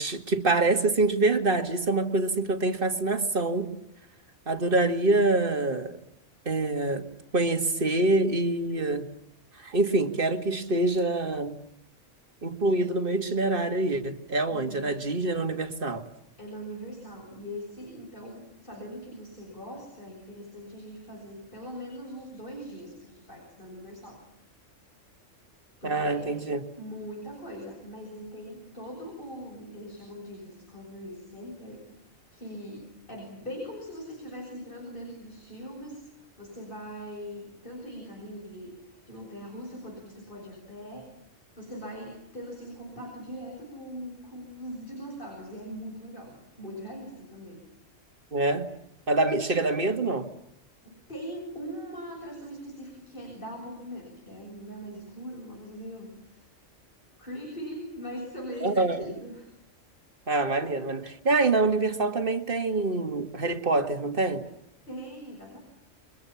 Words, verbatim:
que parece assim de verdade. Isso é uma coisa assim que eu tenho fascinação. Adoraria é, conhecer e, enfim, quero que esteja incluído no meu itinerário aí. É onde? É na Disney, na Universal? É na Universal. E esse, então, sabendo que você gosta, é interessante a gente fazer pelo menos uns dois dias nos parques da Universal. Porque Ah, é entendi. muita coisa, mas tem todo o, eles chamam de Discovery Center, que é bem como se você estivesse entrando dentro dos filmes. Você vai tanto em carrinho de, de montanha-russa quanto você pode ir a pé. Você vai tendo assim contato direto com, com os dinossauros e é muito legal, muito realista também. É? Mas dá me- chega a dar medo, não? Tem uma atração específica que é dá um pouco medo, que é em um lugar mais escuro, uma coisa meio creepy, mas também é Aham. divertido. Ah, maneiro, maneiro. E aí, na Universal também tem Harry Potter, não tem? Tem, dá pra...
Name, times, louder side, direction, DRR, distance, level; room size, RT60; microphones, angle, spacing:
voice 1, 0.0-3.7 4.5-5.9 6.5-7.0 7.3-9.1 9.6-11.6 12.4-16.0 25.8-26.6 48.3-48.7 49.1-50.3 58.6-59.0 60.3-64.4, right 2 dB, 45° right, 7 dB, 2.3 m, -25 dB
voice 2, 14.5-15.1 16.4-24.2 25.8-26.4 26.8-32.0 32.3-41.1 41.6-47.7 50.8-56.5 57.2-59.5 64.9-65.6, equal, 45° left, 1 dB, 7.4 m, -41 dB
30.0 x 24.0 x 7.2 m, 0.76 s
omnidirectional pair, 1.3 m